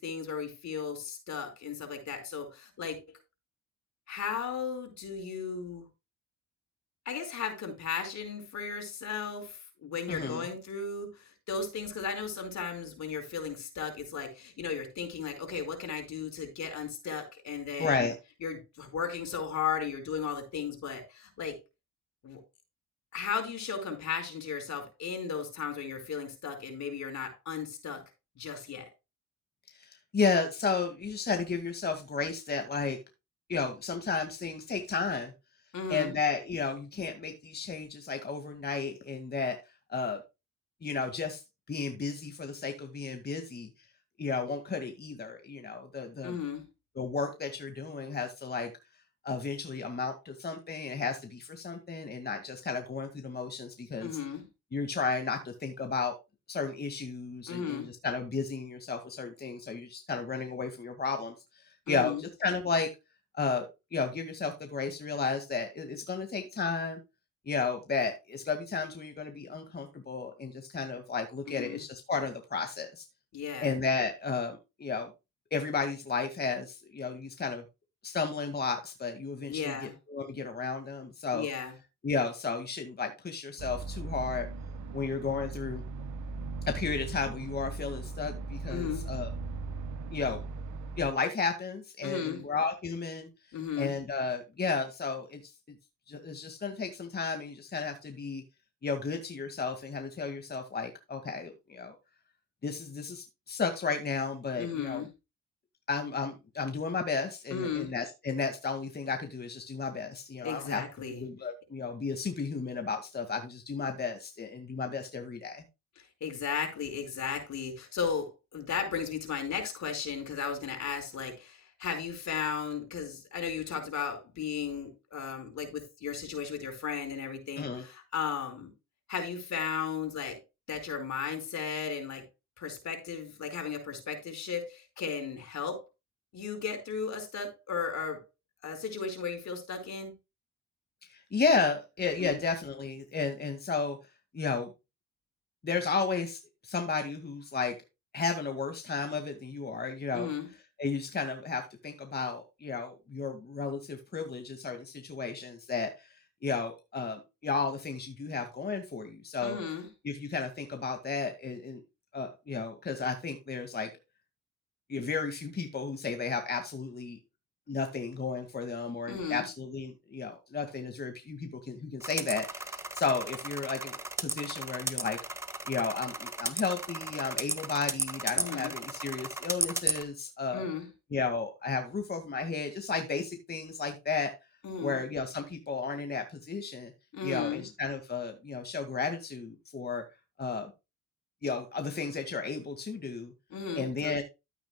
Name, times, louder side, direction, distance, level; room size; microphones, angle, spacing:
voice 1, 0.0-3.2 4.1-5.9 7.0-18.1 18.4-21.6 22.2-22.4 23.1-28.0 28.4-28.9 35.7-36.1 46.2-46.7 54.0-54.5 57.5-57.9 61.9-62.2 71.5-71.8 73.3-73.7 79.5-79.9 81.3-81.7 88.7-89.0 92.0-92.5 93.5-93.9 104.6-105.1 107.5-107.9 110.4-111.2 116.0-128.7 129.1-130.4 130.7-132.2 132.6-135.8 136.3-138.2 138.6-140.1 142.2-142.4 150.1-150.5 159.4-159.9 169.1-169.5 178.3-178.7 180.5-180.9 184.6-185.0 187.1-187.7 193.5-194.2, left 7 dB, 65° left, 4.7 m, -35 dB
voice 2, 10.1-10.5 17.8-18.1 29.7-33.0 33.5-35.3 35.9-39.6 39.9-40.2 40.8-41.4 41.7-43.7 44.2-46.4 47.0-48.7 49.2-54.1 54.7-56.1 56.5-61.3 61.9-62.9 63.4-63.7 63.9-67.0 67.5-73.0 73.6-75.1 75.5-77.6 78.0-81.5 82.0-84.5 84.9-85.8 86.7-89.3 90.1-90.4 91.0-93.3 93.8-95.5 96.1-98.4 98.8-101.9 102.6-105.0 105.9-110.8 111.2-115.6 127.6-127.8 141.1-144.0 144.3-144.7 145.6-147.8 148.1-150.3 150.8-156.2 156.4-159.6 160.0-161.8 162.1-163.9 164.9-167.2 167.7-175.2 175.7-180.7 181.1-184.3 184.8-186.9 187.2-190.0 190.4-190.7 191.4-193.3 193.8-194.2, left 5 dB, 35° left, 2.0 m, -33 dB
sound 1, 83.6-91.1, right 3 dB, 75° right, 1.4 m, -38 dB
sound 2, 172.0-180.0, right 1 dB, 10° right, 1.5 m, -34 dB
13.0 x 9.0 x 2.2 m
cardioid pair, 90°, 30 cm